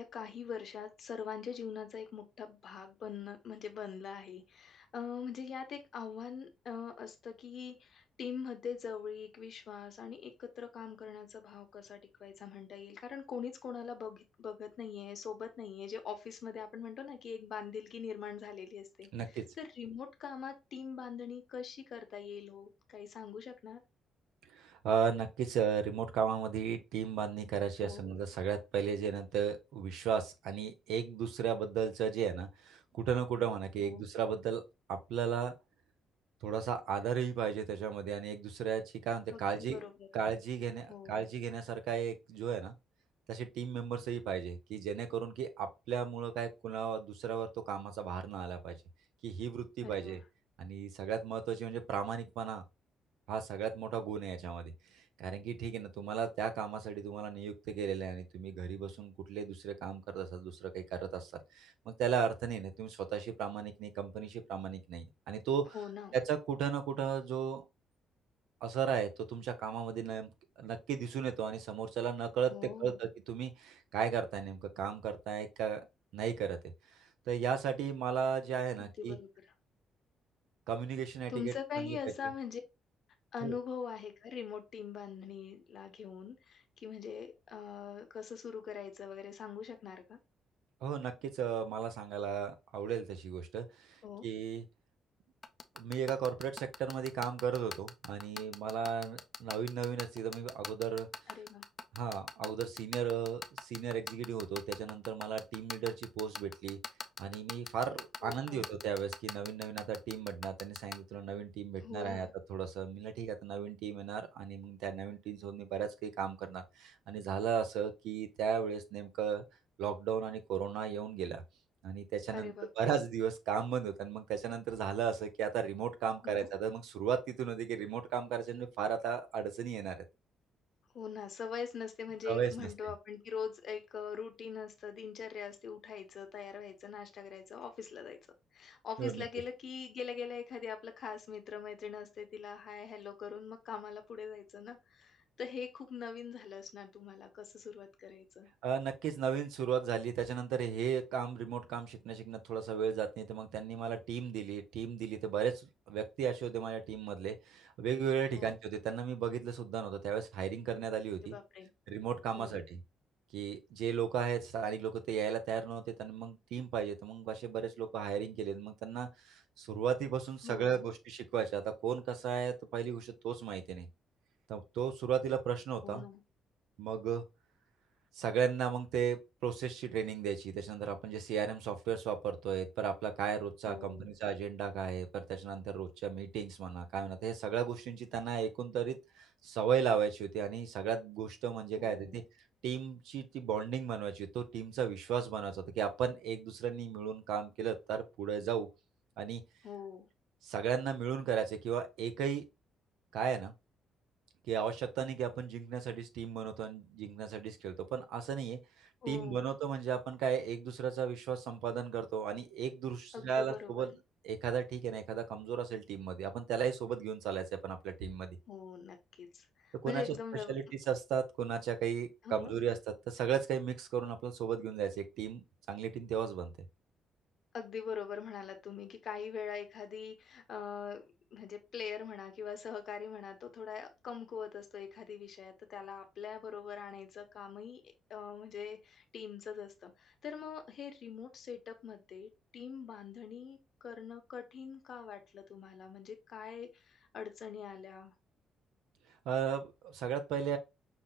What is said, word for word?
काही वर्षात सर्वांच्या जीवनाचा एक मोठा भाग बनणं म्हणजे बनला आहे. अ, म्हणजे यात एक आव्हान अ, असतं की टीममध्ये जवळीक, विश्वास आणि एकत्र काम करण्याचा भाव कसा टिकवायचा म्हणता येईल. कारण कोणीच कोणाला बघित बघत नाहीये, सोबत नाहीये. जे ऑफिसमध्ये आपण म्हणतो ना, की एक बांधिलकी निर्माण झालेली असते. नक्कीच. तर रिमोट कामात टीम बांधणी कशी करता येईल हो? काही सांगू शकणार? अ, नक्कीच अ, रिमोट कामामध्ये टीम बांधणी करायची असेल हो. ना, तर सगळ्यात पहिले जे आहे ना, तर विश्वास आणि एक दुसऱ्याबद्दलचं जे आहे ना, कुठं ना कुठं म्हणा, की एक हो. दुसऱ्याबद्दल आपल्याला थोडासा आदरही पाहिजे त्याच्यामध्ये आणि एक दुसऱ्याची काय म्हणते अगदी काळजी बरोबर. काळजी घेण्या हो. काळजी घेण्यासारखा एक जो आहे ना, तसे टीम मेंबर्सही पाहिजे, की जेणेकरून की आपल्यामुळं काय कुणा दुसऱ्यावर तो कामाचा भार न आला पाहिजे, की ही वृत्ती अरे पाहिजे. वाह! आणि सगळ्यात महत्त्वाची म्हणजे प्रामाणिकपणा हा सगळ्यात मोठा गुण आहे याच्यामध्ये. कारण की ठीक आहे ना, तुम्हाला त्या कामासाठी तुम्हाला नियुक्त केलेलं आहे आणि तुम्ही घरी बसून कुठलेही दुसरे काम करत असाल, दुसरं काही करत असाल, मग त्याला अर्थ नाही ना. तुम्ही स्वतःशी प्रामाणिक नाही, कंपनीशी प्रामाणिक नाही आणि तो हो ना. त्याचा कुठं ना कुठं जो असर आहे, तो तुमच्या कामामध्ये न नक्की दिसून येतो आणि समोरच्याला नकळत ते हो. कळतं, की तुम्ही काय करताय नेमकं काम करताय का नाही करत आहे. तर यासाठी मला जे आहे ना, अगदी की बरोबर. कम्युनिकेशन एटिकेट तुमचा काही चांगलं असा पाहिजे. म्हणजे हो. अनुभव आहे का रिमोट टीम बांधणीला घेऊन, की म्हणजे अ, कसं सुरू करायचं वगैरे सांगू शकणार का? हो, नक्कीच अ, मला सांगायला आवडेल तशी गोष्ट, हो. की मी एका कॉर्पोरेट सेक्टरमध्ये काम करत होतो आणि मला नवीन-नवीनच तिथं मी अगोदर अरे वाह! हां, अगोदर सीनियर अ, सीनियर एक्झिक्युटिव्ह होतो. त्याच्यानंतर मला टीम लीडरची पोस्ट भेटली आणि मी फार हो आनंदी का? होतो त्यावेळेस, की नवीन-नवीन आता टीम भेटणार. त्यांनी सांगितलं, "तुला नवीन टीम हो. भेटणार आहे आता थोडंसं." मी म्हटलं, "ठीक आहे, आता नवीन टीम येणार आणि मग त्या नवीन टीमसोबत मी बऱ्याच काही काम करणार." आणि झालं असं, की त्यावेळेस नेमकं लॉकडाऊन आणि कोरोना येऊन गेला आणि अरे त्याच्यानंतर बापरे! बराच दिवस काम बंद होतं आणि मग त्याच्यानंतर झालं असं, की आता रिमोट काम हां. करायचं. आता मग सुरुवात तिथून होती, की रिमोट काम करायचं म्हणजे फार आता अडचणी येणार आहेत. हो ना, सवयच नसते म्हणजे एक सवयच म्हणतो नसते. आपण, की रोज एक अ, रूटीन असतं, दिनचर्या असते. उठायचं, तयार व्हायचं, नाश्ता करायचा, ऑफिसला जायचं. हो, ऑफिसला नक्कीच. गेलं की गेल्या-गेल्या एखादी आपलं खास मित्र-मैत्रीण असते, तिला हाय, हॅलो करून मग कामाला पुढे जायचं ना. तर हे खूप नवीन झालं असणार तुम्हाला, कसं सुरुवात करायचं? अ, नक्कीच नवीन सुरुवात झाली. त्याच्यानंतर हे काम, रिमोट काम शिकण्या-शिकण्यात थोडासा वेळ जात नाही. तर मग त्यांनी मला टीम दिली. टीम दिली तर बरेच व्यक्ती असे होते माझ्या टीममधले, वेगवेगळ्या हो. ठिकाणचे होते. त्यांना मी बघितलं सुद्धा नव्हतं. त्यावेळेस हायरिंग करण्यात आली अरे होती बापरे! रिमोट हो. कामासाठी, की जे लोकं आहेत, स्थानिक लोकं ते यायला तयार नव्हते. त्यांना मग टीम पाहिजे. तर मग असे बरेच लोकं हायरिंग केले. मग त्यांना सुरुवातीपासून सगळ्या हो. गोष्टी शिकवायच्या. आता कोण कसा आहे, तर पहिली गोष्ट तोच माहिती नाही. तर तो सुरुवातीला प्रश्न हो होता. ना. मग सगळ्यांना मग ते प्रोसेसची ट्रेनिंग द्यायची. त्याच्यानंतर आपण जे सी-आर-एम सॉफ्टवेअर्स वापरतोय, तर आपला काय रोजचा हो. कंपनीचा अजेंडा काय आहे? तर त्याच्यानंतर रोजच्या मीटिंग्स म्हणा, काय म्हणा, हे सगळ्या गोष्टींची त्यांना एकंदरीत सवय लावायची होती आणि सगळ्यात गोष्ट म्हणजे काय आहे, ती हो. टीमची ती बॉन्डिंग बनवायची. तो टीमचा विश्वास बनवायचा होता, की आपण एक दुसऱ्यांनी मिळून काम केलं तर पुढे जाऊ आणि हो. सगळ्यांना मिळून करायचं किंवा एकही काय आहे ना, की आवश्यकता नाही की आपण जिंकण्यासाठीच टीम बनवतो आणि जिंकण्यासाठीच खेळतो. पण असं नाहीये. टीम हो. बनवतो म्हणजे आपण काय एक दुसऱ्याचा विश्वास संपादन करतो आणि एक अगदी दुसऱ्याला सोबत बरोबर. एखादा ठीक आहे ना, एखादा कमजोर असेल टीममध्ये, आपण त्यालाही सोबत घेऊन चालायचं आहे पण आपल्या टीममध्ये. हो, नक्कीच. तर म्हणजे कुणाच्या एकदम व्यव स्पेशालिटीज असतात, कुणाच्या काही हो. कमजोरी असतात. तर सगळंच काही मिक्स करून आपल्याला सोबत घेऊन जायचं. एक टीम चांगली टीम तेव्हाच बनते. अगदी बरोबर म्हणालात तुम्ही, की काही वेळा एखादी अ, म्हणजे प्लेयर म्हणा किंवा सहकारी म्हणा, तो थोडा कमकुवत असतो एखादी विषयात, तर त्याला आपल्याबरोबर आणायचं कामही अ, म्हणजे टीमचंच असतं. तर मग हे रिमोट सेटअपमध्ये टीम बांधणी करणं कठीण का वाटलं तुम्हाला? म्हणजे काय अडचणी आल्या? अ, सगळ्यात पहिले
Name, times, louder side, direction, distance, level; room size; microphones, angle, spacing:
voice 1, 0.0-19.1 19.6-23.8 27.8-28.0 33.8-34.0 39.3-40.1 40.9-41.3 49.8-50.2 65.7-66.2 72.5-73.0 78.8-79.3 81.3-82.6 83.3-90.2 94.0-94.3 101.3-101.6 108.2-108.7 111.8-112.3 122.3-123.0 126.2-126.5 130.9-138.2 138.5-148.5 158.3-158.5 161.3-161.7 162.3-162.6 170.4-170.8 175.8-176.2 183.7-184.1 191.8-192.2 199.6-200.1 209.0-209.5 213.1-213.9 218.5-220.5 222.2-222.5 227.5-231.0 231.3-237.8 238.1-248.1, left 7 dB, 65° left, 1.0 m, -43 dB
voice 2, 19.1-19.4 24.5-34.6 34.9-35.5 36.4-39.8 40.1-42.7 43.3-48.8 49.2-50.2 50.6-52.6 53.3-54.7 55.2-61.3 61.6-65.8 66.1-67.7 68.6-70.3 70.6-72.5 72.8-75.8 76.1-76.6 77.3-79.2 80.7-82.0 83.4-83.5 90.8-93.7 94.2-94.6 95.8-101.1 101.9-106.8 107.2-119.4 119.8-121.4 121.8-130.0 132.3-132.7 139.0-139.2 148.6-161.3 161.9-162.8 163.3-173.9 174.5-176.0 176.8-177.2 178.2-189.0 189.4-192.2 192.6-198.7 199.2-199.4 200.4-202.4 203.1-203.5 204.5-208.6 209.1-213.9 214.2-218.4 219.8-220.0 220.5-222.8 223.1-226.5 249.3-250.6, right 7 dB, 90° right, 0.7 m, -35 dB
sound 1, 95.4-111.0, left 4 dB, 35° left, 0.5 m, -40 dB
6.0 x 2.0 x 3.8 m
cardioid pair, 90°, 0 cm